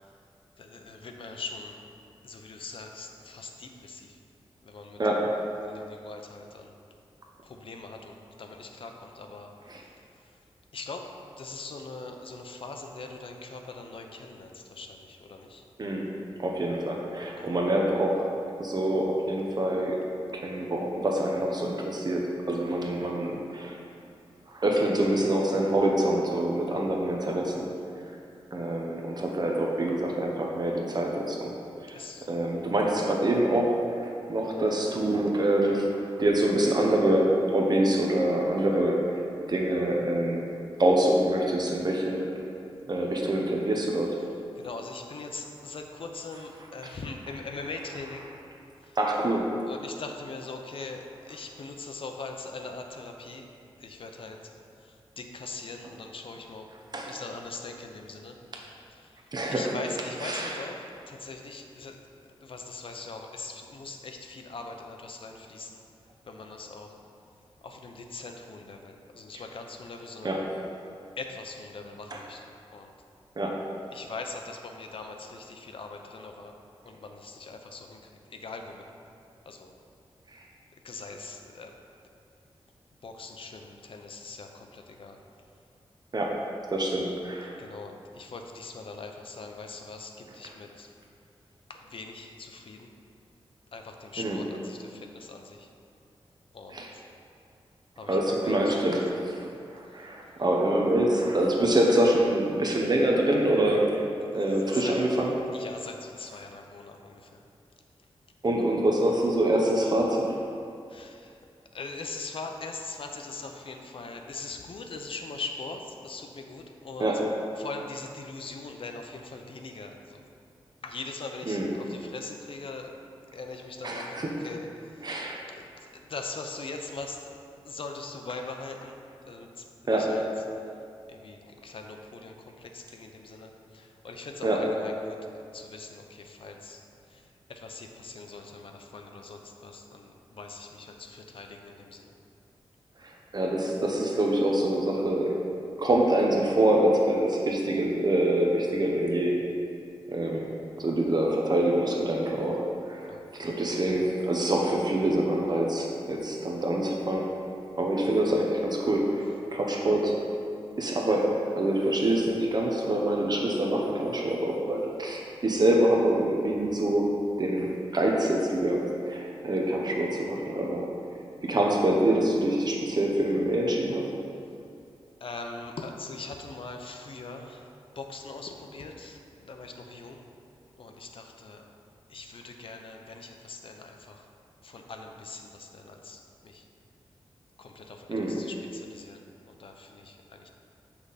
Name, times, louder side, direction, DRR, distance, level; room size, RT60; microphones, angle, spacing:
voice 1, 0.6-1.8 2.2-4.2 4.6-5.0 5.6-6.7 7.4-9.5 10.7-11.1 11.4-15.6 17.4-17.6 26.7-26.9 31.9-32.3 44.6-48.3 48.8-49.0 49.7-53.5 53.8-54.4 54.8-56.7 57.1-58.3 59.5-62.0 62.4-65.8 66.3-67.0 67.6-70.4 71.2-72.9 73.9-76.5 76.9-78.0 78.3-78.8 79.5-79.7 80.8-81.7 83.0-85.2 87.6-90.9 91.7-92.9 93.7-95.7 96.5-96.8 98.0-98.7 104.3-104.4 104.7-105.0 105.5-107.4 110.9-111.4 111.7-117.1 117.6-120.2 120.8-122.9 123.3-125.1 125.5-127.3 127.6-129.0 129.2-130.3 131.1-135.2 135.5-136.8 137.1-137.2 137.5-142.1 153.1-153.2 175.2-180.2 180.8-181.6 182.1-184.2 184.6-186.6 187.6-190.5, left 3 dB, 60° left, 4 dB, 0.7 m, -41 dB
voice 2, 5.0-5.4 9.7-9.8 15.8-16.1 16.4-18.3 18.6-20.0 20.3-23.8 24.5-27.7 28.5-31.5 31.8-32.0 32.3-35.9 36.2-39.2 39.5-40.5 40.8-42.3 42.9-44.2 46.8-46.9 49.0-49.5 55.8-55.9 56.9-57.1 59.3-59.8 60.2-60.6 70.2-70.5 72.1-72.2 73.4-73.6 80.3-80.4 86.1-86.4 86.7-87.6 94.2-94.4 96.7-96.9 98.1-104.0 104.3-105.3 108.4-110.4 117.0-117.3 121.5-121.7 123.8-124.3 125.0-125.4 129.9-130.2 134.4-134.7 143.0-145.4 145.8-149.4 150.1-150.5 150.8-157.3 157.8-160.1 160.8-167.1 167.4-170.9 171.4-174.1 188.1-188.4, right 1 dB, 45° right, -1 dB, 0.9 m, -26 dB
8.0 x 5.8 x 4.1 m, 2.5 s
wide cardioid pair, 95°, 10 cm